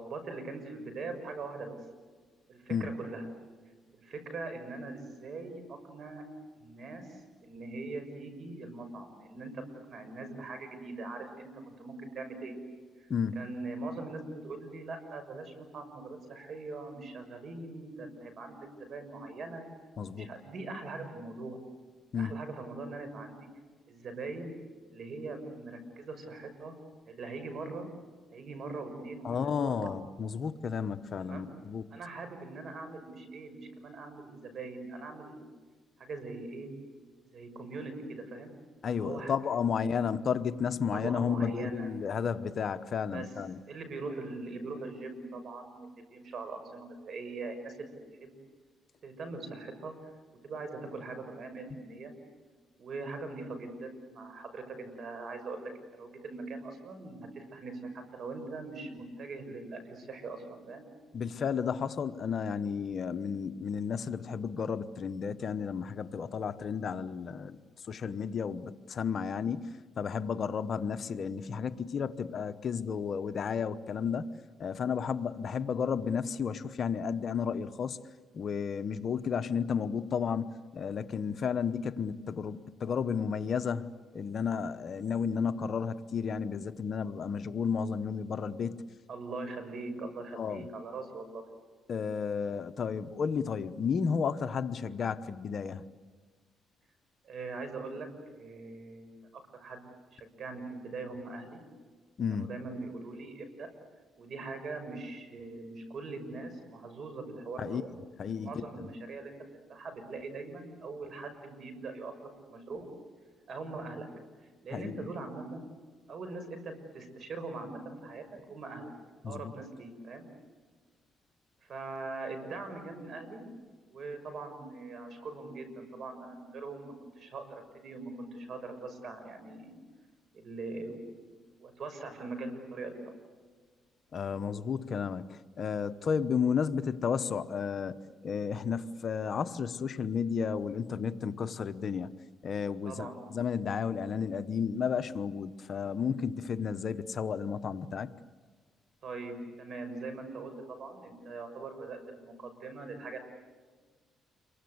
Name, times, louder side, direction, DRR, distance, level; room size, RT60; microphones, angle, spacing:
voice 1, 0.0-1.8 2.5-3.3 3.9-6.3 6.6-12.6 13.0-13.1 13.4-19.6 20.0-21.6 22.1-23.5 23.9-24.5 24.8-26.8 27.1-27.9 28.3-29.9 31.2-31.5 31.9-35.5 36.0-36.7 37.3-38.5 38.9-39.3 39.6-39.7 40.9-41.9 43.1-43.3 43.7-48.3 49.0-49.9 50.4-52.1 52.8-60.8 89.1-91.4 97.2-99.8 100.1-101.6 102.3-103.7 104.2-107.9 108.2-109.3 109.7-112.9 113.5-114.1 114.4-115.7 116.1-118.9 119.2-120.2 121.6-123.4 123.9-129.8 130.3-131.1 131.6-133.1 142.8-143.2 149.0-153.2, right 3 dB, 55° right, 8 dB, 6.1 m, -42 dB
voice 2, 13.1-13.4 20.0-20.3 22.1-22.3 29.2-31.8 38.8-43.6 61.1-67.6 67.9-74.3 74.6-78.0 78.3-88.8 90.3-90.7 91.9-95.8 102.2-102.5 107.6-107.8 108.2-108.9 114.7-115.0 119.2-119.5 134.1-138.0 138.2-142.1 142.4-148.1, left 6 dB, 55° left, 11 dB, 1.0 m, -32 dB
28.5 x 23.5 x 8.0 m, 1.5 s
cardioid pair, 90°, 0 cm